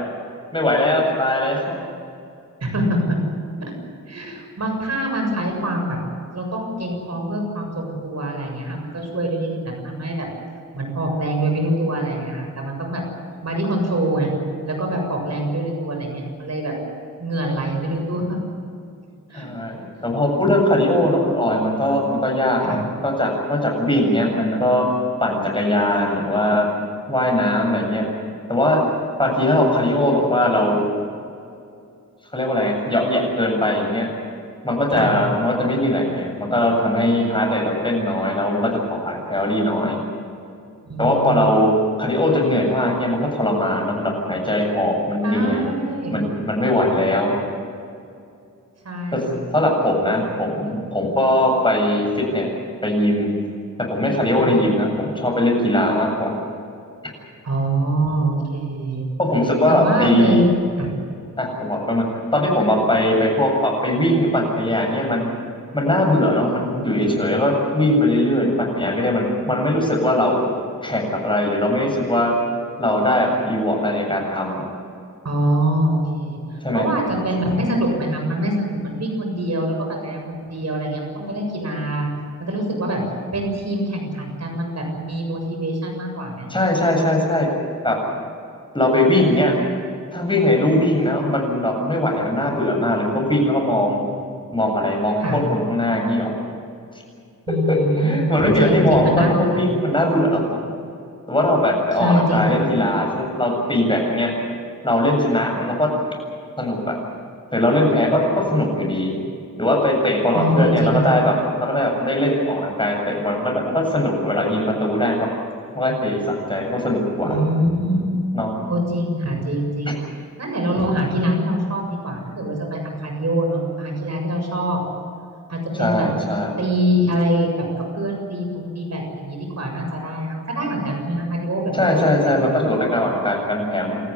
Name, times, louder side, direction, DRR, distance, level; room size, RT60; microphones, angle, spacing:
voice 1, 0.5-1.7 19.3-24.9 25.2-26.7 27.1-28.1 28.5-28.8 29.2-30.9 32.3-34.1 34.6-40.0 41.0-41.7 42.0-45.7 46.1-47.3 49.1-49.2 49.5-52.5 52.8-53.3 53.9-56.3 59.2-60.4 61.4-62.0 62.3-65.3 65.7-70.4 70.8-72.3 72.8-74.7 76.6-76.9 86.5-87.5 87.8-88.0 88.7-89.5 90.1-94.0 94.5-96.3 97.7-100.6 101.3-104.3 104.8-105.9 106.6-107.0 107.5-109.1 109.6-115.3 115.7-117.4 118.3-118.5 119.9-120.0 125.8-126.5 131.7-134.0, left 1 dB, 15° left, 0 dB, 7.7 m, -20 dB
voice 2, 2.6-3.2 3.6-3.7 4.1-6.0 6.3-10.3 10.7-13.0 13.4-14.3 14.6-16.7 17.2-18.4 19.3-19.5 22.6-22.8 34.9-35.2 40.9-41.5 45.2-46.2 48.8-49.4 54.4-54.5 57.4-59.1 59.7-60.9 75.2-76.4 76.7-82.1 82.4-83.0 83.3-86.5 95.2-95.4 97.5-99.6 102.0-102.6 110.3-111.3 117.2-118.0 118.7-120.0 120.4-124.8 125.5-126.1 126.6-127.7 127.9-132.5, right 1 dB, 55° right, 2 dB, 7.3 m, -24 dB
29.0 x 14.0 x 10.0 m, 2.4 s
wide cardioid pair, 125°, 33 cm